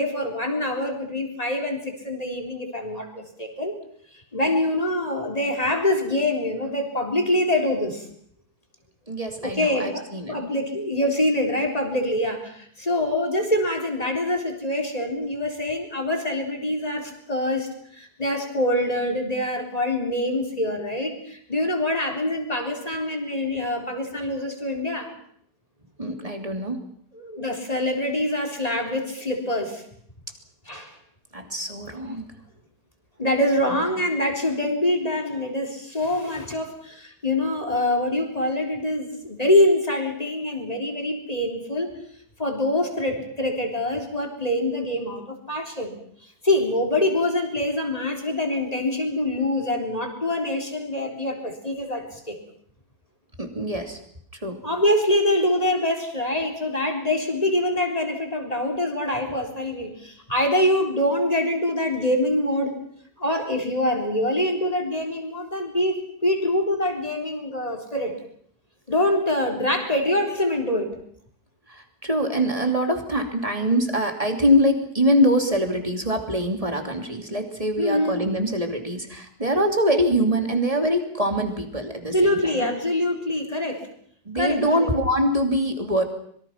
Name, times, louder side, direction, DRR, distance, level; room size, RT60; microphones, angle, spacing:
voice 1, 0.0-3.8 4.1-8.1 9.4-25.1 27.1-29.8 30.7-30.9 33.2-41.9 42.4-46.0 46.4-52.4 54.6-62.7 63.2-68.1 68.9-71.0 77.8-78.2 82.1-83.8 84.4-84.9, left 1 dB, 20° left, 4 dB, 3.8 m, -25 dB
voice 2, 9.1-10.4 26.0-26.8 31.3-32.3 33.7-33.8 53.4-54.0 54.4-54.6 71.7-82.7 84.2-86.0, equal, 20° right, 5 dB, 3.0 m, -24 dB
26.0 x 23.0 x 5.9 m, 0.64 s
omnidirectional pair, 1.7 m